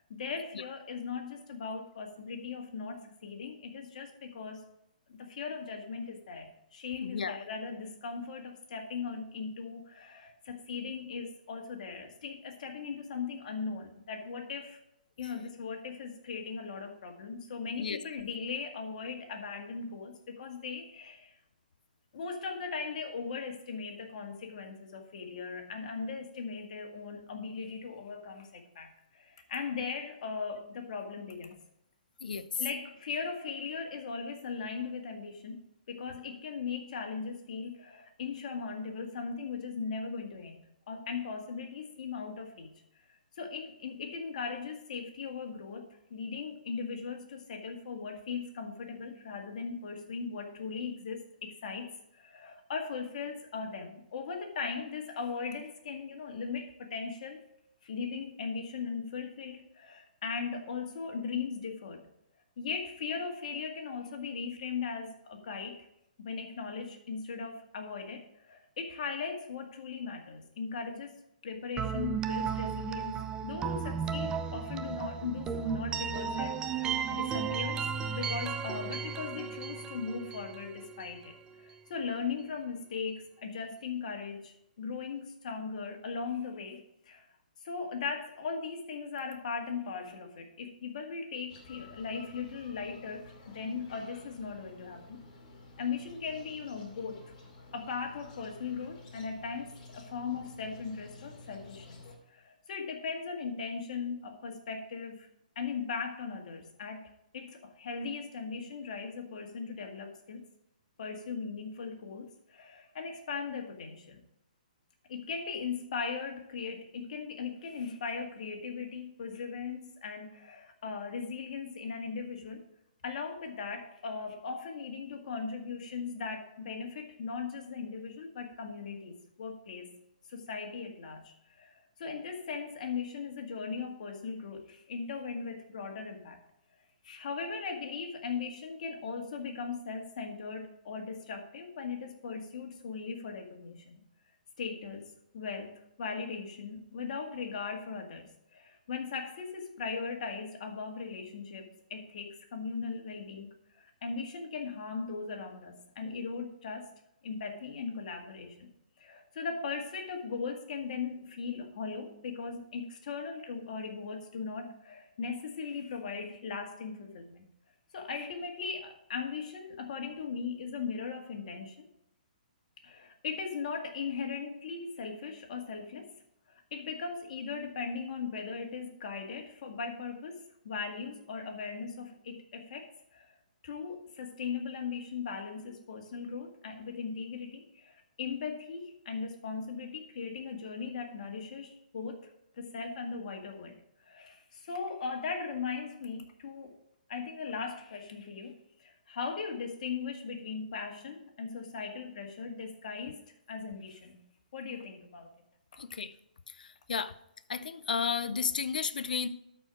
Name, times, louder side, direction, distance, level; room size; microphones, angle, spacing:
voice 1, 0.0-4.7 5.1-14.8 15.2-21.3 22.1-31.6 32.5-40.6 40.9-42.8 43.1-57.4 57.8-62.1 62.6-65.8 66.2-77.9 78.1-87.3 87.6-95.2 95.8-97.3 97.7-105.3 105.6-110.4 111.0-114.2 115.1-122.6 123.0-130.0 130.3-136.4 137.0-144.0 144.6-153.5 153.7-156.9 157.2-158.7 159.0-167.5 167.9-171.9 172.8-176.2 176.5-183.4 183.6-192.3 192.6-196.7 197.1-204.2 204.5-205.3, left 5 dB, 55° left, 1.9 m, -38 dB
voice 2, 7.0-7.4 17.8-18.0 32.2-32.5 205.8-206.1 206.6-207.1 207.5-209.3, left 6 dB, 75° left, 0.6 m, -33 dB
sound 1, 71.8-81.5, right 7 dB, 15° right, 0.5 m, -35 dB
sound 2, 91.5-102.2, left 2 dB, 40° left, 2.6 m, -52 dB
12.5 x 4.7 x 4.8 m
hypercardioid pair, 135°, 5 cm